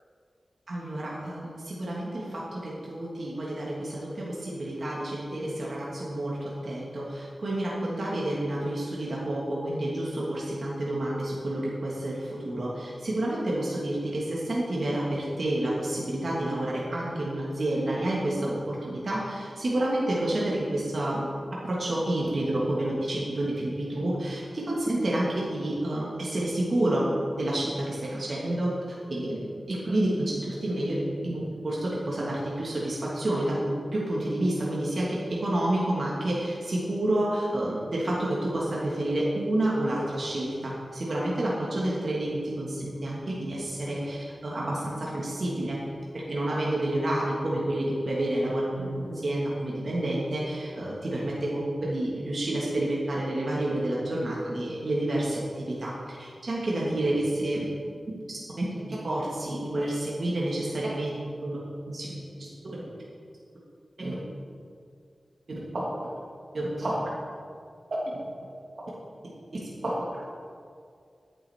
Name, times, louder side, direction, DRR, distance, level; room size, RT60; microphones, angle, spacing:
voice 1, 0.7-21.3 21.6-27.1 27.4-28.7 29.1-45.8 46.1-57.7 58.1-58.7 59.0-62.9 64.0-64.2 65.5-66.1 66.5-67.1 67.9-68.2 69.5-70.2, right 1 dB, 60° right, -5 dB, 1.4 m, -29 dB
9.2 x 7.0 x 3.4 m, 2.2 s
wide cardioid pair, 80°, 0 cm